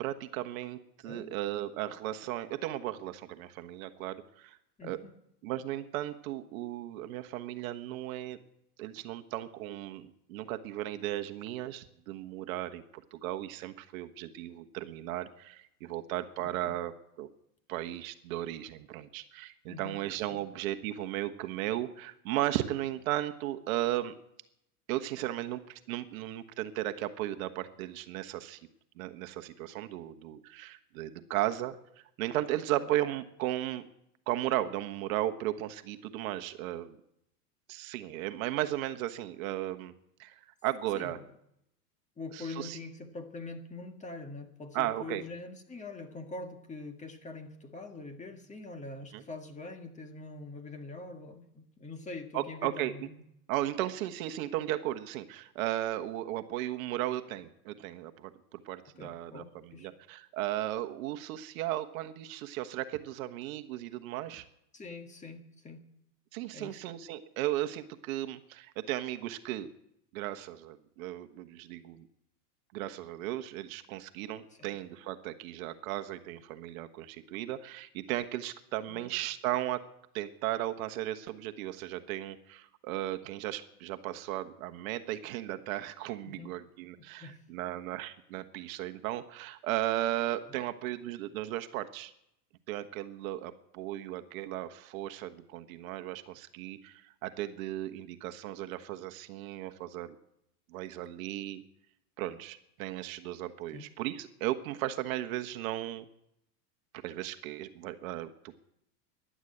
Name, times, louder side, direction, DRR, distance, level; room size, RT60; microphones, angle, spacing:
voice 1, 0.0-5.0 5.4-8.4 8.8-17.3 17.7-24.1 24.9-28.6 29.0-31.8 32.2-33.8 34.3-37.0 37.7-39.9 40.2-40.3 40.6-41.2 42.3-42.8 44.7-45.2 49.1-49.2 52.3-52.9 53.5-64.4 66.3-69.7 70.1-72.1 72.7-79.8 80.1-92.1 92.7-100.2 100.7-101.6 102.2-106.0 107.0-108.5, right 14 dB, 55° right, 8 dB, 1.3 m, -35 dB
voice 2, 4.8-5.1 16.4-16.8 19.7-20.0 20.3-20.4 32.8-32.9 40.9-41.2 42.2-53.2 59.0-59.9 64.7-65.8 66.5-66.8 74.6-74.7 78.9-79.1 86.2-86.5 87.2-87.4 90.5-90.6 103.7-103.9, left 3 dB, 15° left, 5 dB, 1.8 m, -44 dB
16.0 x 11.5 x 7.9 m, 0.78 s
hypercardioid pair, 125°, 48 cm